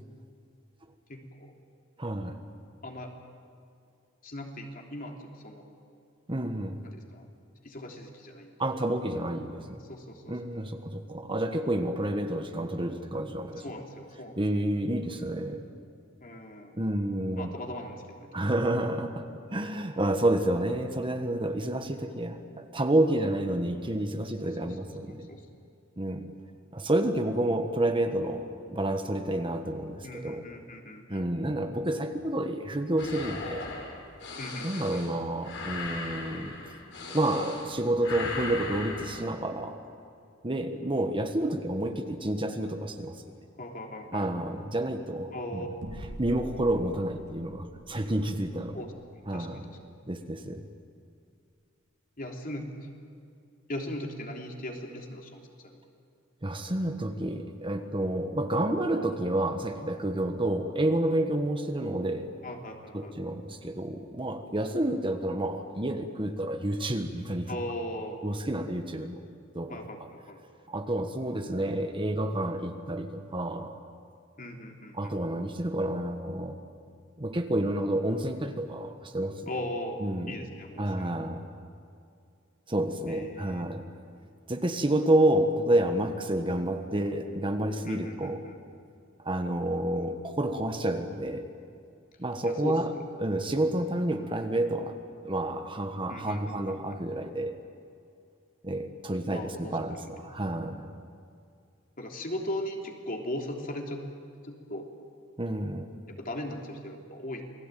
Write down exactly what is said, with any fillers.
結構、はい。あんましなくていいか今はちょっとそのうんうん。なんていうんですか、忙しい時期じゃないんあ、で。多忙期じゃないんですね。そうそうそうそう。うん、そっかそっか。あ、じゃあ結構今プライベートの時間取れるって感じなんですか？そうなんですよそうなんええ、ですよ。いいですね。うーん。うーまあ、たん。またまなんですけどね、たまたま。まあ、そうですよね。それはなんか忙しい時は、多忙期じゃないのに急に忙しい時ありそうそうますもんね。そうそうそう。うん。あ、そういう時僕もプライベートのバランス取りたいなって思うんでうん、うんうんうんすけど。うん。うん、なんだろう、僕先ほど副業してるんで、うん、ふんふん。なんだろうな、うーん、まあ、仕事と本業と両立しながら、ね、もう休む時は思い切っていちにち休むとかしてますね。はあはあはあはああ、じゃないと、あ。もう、ああ。身も心を持たないっていうのが最近気づいたので。そうですね、確かに確かに。はい。ですです。休む休む時って何してやす休んでらっしゃるんですか？ちなみに。休む時、えっと、ま、頑張る時は、さっき言った副業と英語の勉強もしてるので、はいはいはいはい。そっちなんですけど、まあ、休むってなったら、まあ、家で食うたら YouTube 見たりあとか、もう好あ。きなんで YouTube の動はいはい画とか。はいはい。あとはそうですね、映画館行ったりとか、うん、ふんふんふん。あとは何してるかな。ま、結構いろんなこと温泉行ったりとかしてますね。ああ、うん。いいですね、温泉。はい。そうですえね、はい。え。絶対仕事を例えばマックスに頑張って頑張りすぎうん、ふんふんふると、ん。あの、心壊しちゃうので、まあ、いや、そこは、そうっすよね。うん、仕事のためにもプライベートは、まあ、半々、うん、ふハーフんふんふん。ハーフぐらいで、え、取りたいまあ、ですね、そうっすよね、バランスは。なんかはい。なんか仕事に結構忙殺されちゃちょっとうん。やっぱダメになっちゃう人やっぱ多い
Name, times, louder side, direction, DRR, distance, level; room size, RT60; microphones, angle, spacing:
voice 1, 1.1-1.5 2.8-3.1 4.2-5.7 6.8-7.3 7.6-8.6 9.9-10.3 13.6-14.4 16.2-16.8 17.4-18.3 24.4-24.7 25.1-25.4 30.0-31.3 34.4-35.0 43.6-44.3 45.3-45.7 48.7-48.9 49.3-49.6 52.2-52.7 53.7-55.7 62.4-63.1 67.5-68.2 69.7-70.0 70.3-70.4 74.4-75.2 79.5-81.1 83.1-83.7 87.9-88.6 92.4-92.8 96.1-97.0 99.3-100.0 102.0-104.0 104.4-104.9 106.1-107.4, left 1 dB, 45° left, 2 dB, 3.3 m, -39 dB
voice 2, 2.0-2.4 6.3-6.8 8.6-9.8 10.3-13.7 14.4-15.6 16.8-17.6 18.3-19.2 19.5-25.3 26.0-26.3 26.7-30.5 31.1-33.7 34.6-36.8 37.1-39.8 40.4-43.2 44.1-48.8 49.2-49.7 50.1-50.6 56.4-62.4 62.9-67.6 68.2-69.1 69.5-70.1 70.7-73.8 74.9-76.6 77.2-79.6 80.0-80.4 80.8-81.4 82.7-83.8 84.5-88.5 89.2-91.5 92.2-92.9 93.2-95.0 95.2-97.6 98.6-100.9 105.4-105.9, right 1 dB, 25° right, 6 dB, 1.4 m, -29 dB
sound 1, 33.0-37.7 38.0-39.2, left 3 dB, 60° left, 5.3 m, -38 dB
sound 2, 45.8-50.6, equal, 55° right, 3.3 m, -45 dB
28.5 x 19.5 x 9.2 m, 2.4 s
head